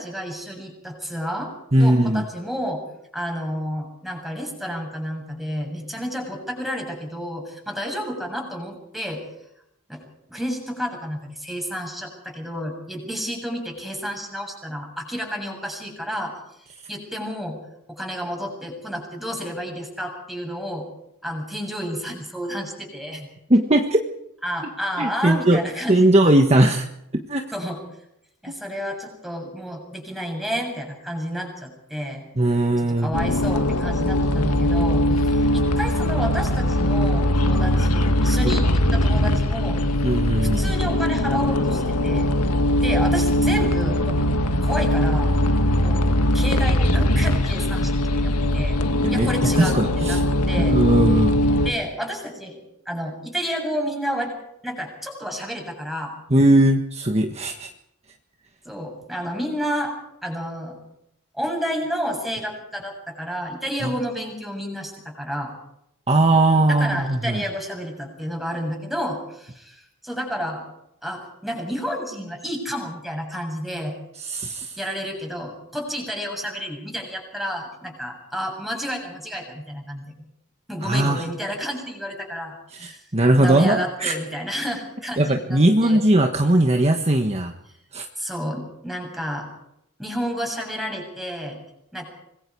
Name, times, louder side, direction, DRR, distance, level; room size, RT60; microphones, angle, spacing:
voice 1, 0.0-2.8 3.1-9.2 9.9-10.0 10.3-16.3 16.9-17.6 17.9-20.9 21.2-23.3 24.4-26.7 27.5-27.8 28.4-32.3 32.8-39.8 40.4-42.3 42.8-44.2 44.6-45.3 45.8-46.0 46.3-48.8 49.1-50.2 50.5-50.8 51.6-52.6 52.9-54.3 54.6-56.1 58.6-59.9 60.2-60.8 61.3-65.5 66.7-70.6 71.0-73.9 74.8-80.1 80.7-83.0 83.4-86.0 88.2-89.5 90.0-91.6 91.9-92.1, equal, ahead, 1 dB, 7.3 m, -30 dB
voice 2, 1.7-2.2 23.5-24.0 25.0-25.6 25.9-26.8 27.1-27.4 28.5-28.6 32.4-33.1 38.4-38.6 40.0-40.7 49.0-49.3 49.6-50.2 50.6-51.4 56.3-57.7 63.8-63.9 66.1-67.4 74.2-74.8 80.8-81.2 82.7-84.1 85.2-87.5 87.9-88.0, right 1 dB, 30° right, 4 dB, 1.5 m, -19 dB
under everything another layer, 33.1-51.7, left 1 dB, 90° left, 1.6 m, -21 dB
26.0 x 21.5 x 4.8 m, 0.78 s
head